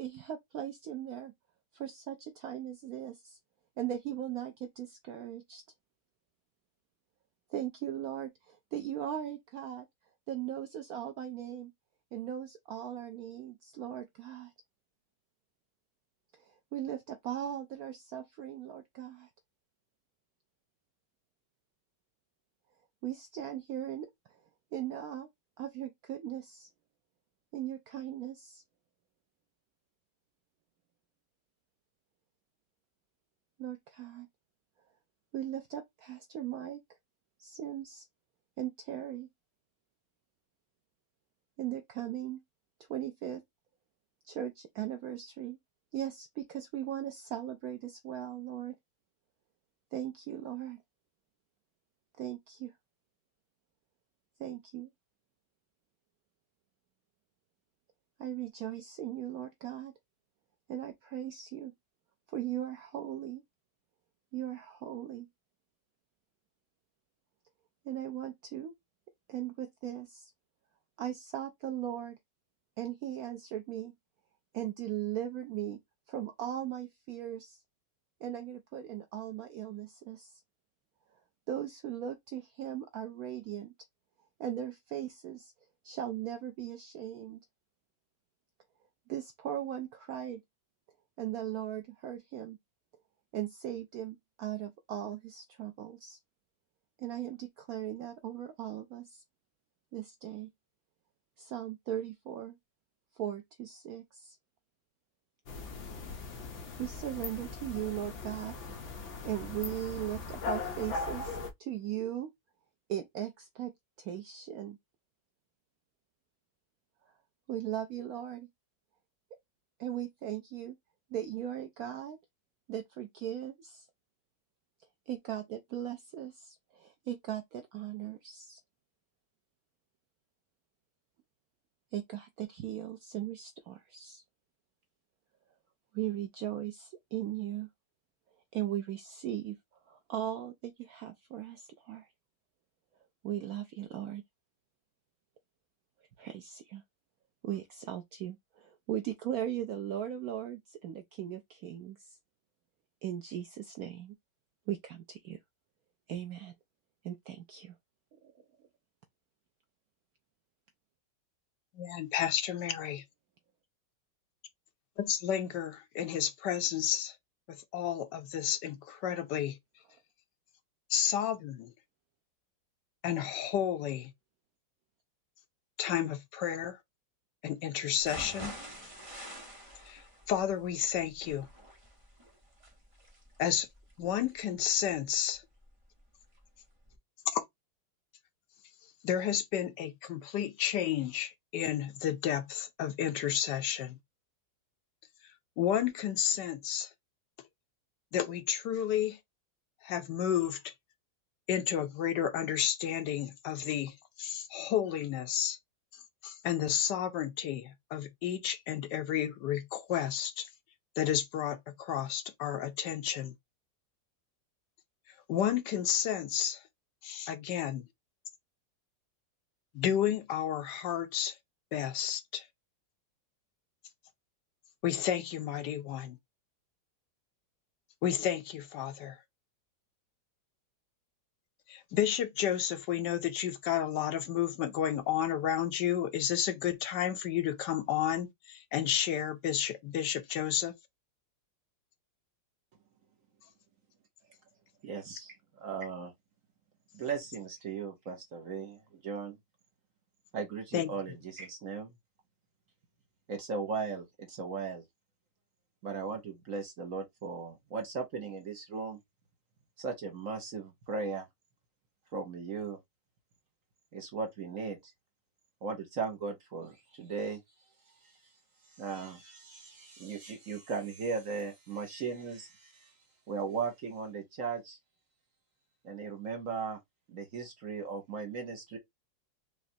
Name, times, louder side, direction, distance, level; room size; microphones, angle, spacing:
voice 1, 0.0-1.3 1.7-3.4 3.8-5.6 7.5-9.9 10.3-11.7 12.1-14.5 16.3-19.3 23.0-24.1 24.7-25.3 25.6-26.7 27.5-28.6 33.6-34.3 35.3-36.8 37.4-38.1 38.6-39.3 41.6-42.4 42.9-43.4 44.3-45.6 45.9-48.7 49.9-50.8 52.2-52.7 54.4-54.9 58.2-59.9 60.7-61.7 62.3-63.4 64.3-65.3 67.8-68.7 69.3-70.3 71.0-72.2 72.8-73.9 74.5-75.8 76.1-77.6 78.2-80.3 81.5-83.7 84.4-85.5 85.8-87.4 89.1-90.4 91.2-92.6 93.3-96.2 97.0-99.2 99.9-100.5 101.4-102.6 103.2-104.4 106.8-108.6 109.2-112.3 112.9-113.7 114.0-114.8 117.5-118.5 119.8-120.8 121.1-122.2 122.7-123.9 125.1-128.6 131.9-134.2 135.9-137.7 138.5-139.6 139.9-142.1 143.2-144.2 146.2-146.8 147.4-152.2 153.0-154.2 154.7-155.4 156.1-156.5 157.0-157.8, right 11 dB, 75° right, 0.9 m, -38 dB
sound 1, 105.5-111.5, left 4 dB, 55° left, 0.8 m, -39 dB
voice 2, 161.7-163.0 165.0-167.2 167.5-169.6 170.9-171.7 173.0-174.1 175.8-176.8 177.4-178.6 179.9-181.5 183.4-183.7 184.0-185.4 187.3-187.4 189.0-194.0 195.6-196.9 198.1-199.2 199.8-200.7 201.5-205.6 206.2-210.5 211.0-213.3 215.3-216.6 217.0-217.8 219.7-221.3 221.7-222.4 224.8-226.2 228.0-229.2 231.7-240.7 250.7-250.9, left 10 dB, 75° left, 1.2 m, -31 dB
sound 2, 178.0-186.0 186.4-186.5 186.9-187.0, right 1 dB, 20° right, 1.1 m, -47 dB
voice 3, 244.8-246.1 246.9-249.4 250.3-251.9 253.3-254.8 255.8-259.0 259.8-261.3 262.1-262.8 263.9-264.8 265.6-267.4 268.7-272.9 273.3-274.8 275.8-276.8 277.1-278.8, right 5 dB, 55° right, 1.1 m, -37 dB
5.1 x 2.5 x 2.7 m
omnidirectional pair, 2.0 m